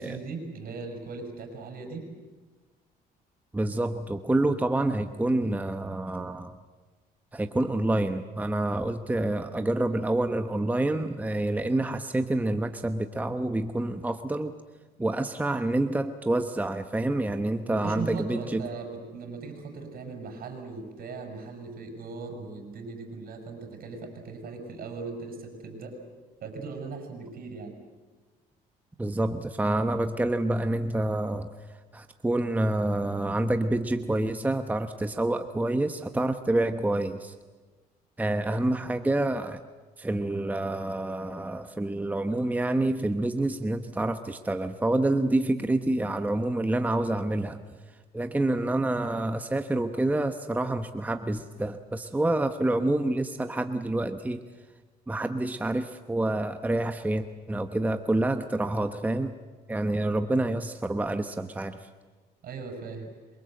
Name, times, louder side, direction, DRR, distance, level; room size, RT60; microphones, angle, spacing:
voice 1, 0.0-2.0 17.6-26.0 26.4-27.7 62.4-63.1, right 4 dB, 60° right, 5 dB, 6.7 m, -38 dB
voice 2, 3.5-6.6 7.3-14.5 15.0-18.6 29.0-31.5 31.9-37.3 38.2-39.6 40.0-47.6 48.1-54.4 55.1-59.3 59.7-61.9, right 2 dB, 10° right, 8 dB, 1.0 m, -27 dB
27.0 x 23.5 x 7.8 m, 1.3 s
cardioid pair, 110°, 17 cm